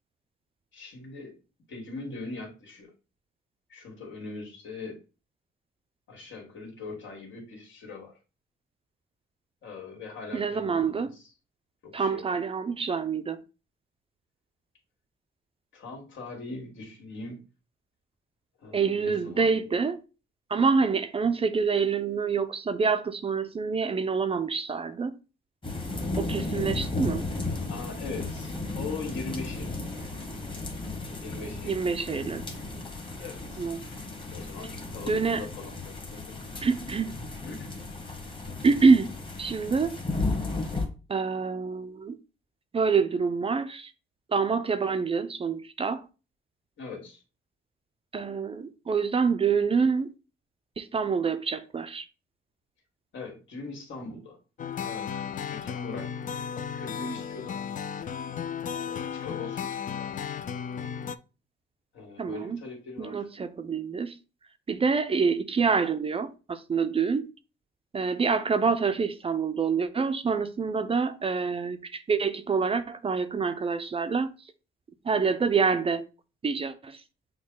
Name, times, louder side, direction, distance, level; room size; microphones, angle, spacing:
voice 1, 0.7-1.3 1.7-2.9 3.7-5.0 6.1-8.1 9.6-11.2 11.8-12.3 15.7-17.4 18.6-19.6 26.4-26.6 27.7-29.7 31.2-31.8 33.2-33.6 34.3-36.4 37.5-37.7 46.8-47.2 53.1-54.4 54.8-56.2 56.7-57.7 58.8-60.1 61.9-63.3, left 3 dB, 75° left, 1.9 m, -41 dB
voice 2, 10.3-11.1 11.9-13.4 18.7-20.0 20.5-25.2 26.2-27.2 31.7-32.4 33.6-33.9 35.1-35.4 36.6-37.2 38.6-39.1 39.4-40.0 41.1-42.2 42.7-43.9 44.3-46.0 48.1-50.1 50.8-52.1 62.2-62.6 63.0-64.2 64.7-67.3 67.9-74.3 75.0-76.1 76.4-77.0, right 5 dB, 30° right, 0.5 m, -26 dB
sound 1, 25.6-40.9, left 2 dB, 25° left, 1.4 m, -34 dB
sound 2, 54.6-61.2, left 7 dB, 40° left, 0.4 m, -34 dB
6.3 x 2.2 x 3.8 m
cardioid pair, 90°, 20 cm